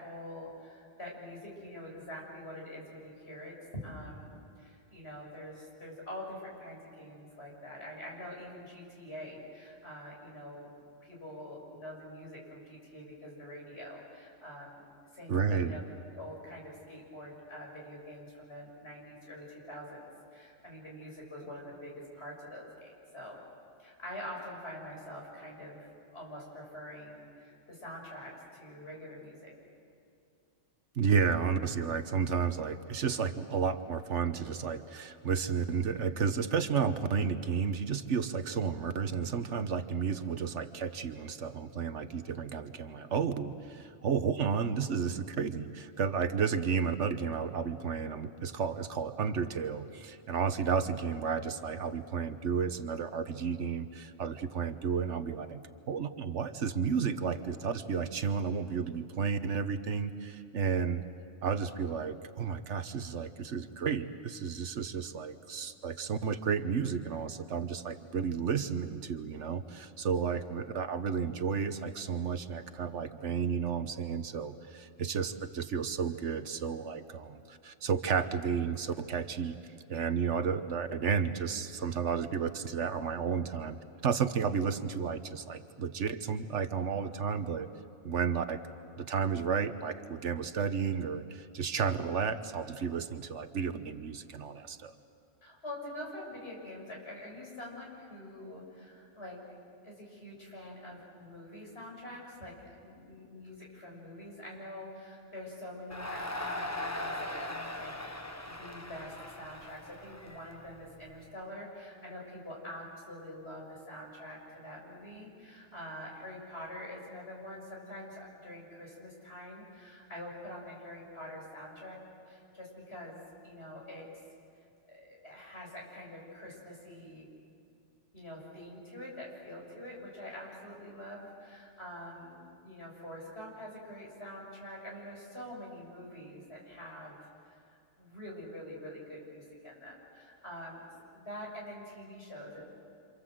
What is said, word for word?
Will, that music, you know exactly what it is when you hear it. Um, you know, there's there's all different kinds of games like that. I, I know even G T A, uh, you know, people know the music from G T A because of the radio. Um, same with the, you Right. know, the, the old kind of skateboard uh, video games from the nineties, early two thousands. I mean, the music was one of the biggest parts of those games. So I often find myself kind of almost preferring the soundtracks to regular music. Yeah, honestly, like sometimes, like it's just like a lot more fun to just like listen and because especially when I'm playing the games, you just feel like so immersed, and sometimes like the music will just like catch you and stuff. I'm playing like these different kinds of games, like oh, oh, hold on, this is this is crazy. Cause like there's a game, another game I'll, I'll be playing. Um, it's called it's called Undertale, and honestly, that was the game where I just like I'll be playing through it. It's another R P G game. I'll just be playing through it, and I'll be like, hold on, why is this music like this? I'll just be like chilling. I won't be able to be playing and everything, and I'll just be like, "Oh my gosh, this is like this is great. This is this is just like s- like so much great music and all that stuff that I'm just like really listening to, you know." So like re- I really enjoy it. It's like so much in that kind of like vein, you know what I'm saying? So it's just it just feels so good, so like um so captivating, so catchy. And you know, the, the, again, just sometimes I'll just be listening to that on my own time. It's not something I'll be listening to like just like legit, some like um all the time, but when like the time is right, like again with studying or just trying to relax, I'll just be listening to like video game music and all that stuff. Well, to go from video games, are, are are you someone who like is a huge fan of movie soundtracks, like m- music from movies? I know there's so many R P G games that have like the best soundtracks. I think one of them is Interstellar. I know people absolutely love the soundtrack to that movie. Uh, Harry Potter is another one. Sometimes uh, during Christmas time, I will put on the Harry Potter soundtrack just because, you know, it's it has that kind of Christmassy, you know, theme to it, that feel to it, which I absolutely love. Um, you know, Forrest Gump has a great soundtrack. I mean, there's so many movies that have really, really, really good music in them. Um, s- that and then T V shows.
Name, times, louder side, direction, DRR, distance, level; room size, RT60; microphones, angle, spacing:
voice 1, 0.0-10.7 11.0-15.8 16.1-23.4 23.8-29.5 95.4-99.6 99.8-102.5 102.8-122.0 122.3-124.1 124.9-127.3 128.1-137.3 137.7-140.8 141.1-142.6, left 1 dB, 60° left, -2 dB, 7.1 m, -45 dB
voice 2, 15.3-15.8 30.9-55.6 55.9-61.0 61.4-79.6 79.9-87.7 88.0-88.6 88.9-94.9, right 6 dB, 80° right, 9 dB, 1.4 m, -32 dB
Crowd, 105.9-111.1, left 1 dB, 15° left, 1.2 m, -39 dB
28.0 x 27.5 x 7.8 m, 2.5 s
omnidirectional pair, 1.2 m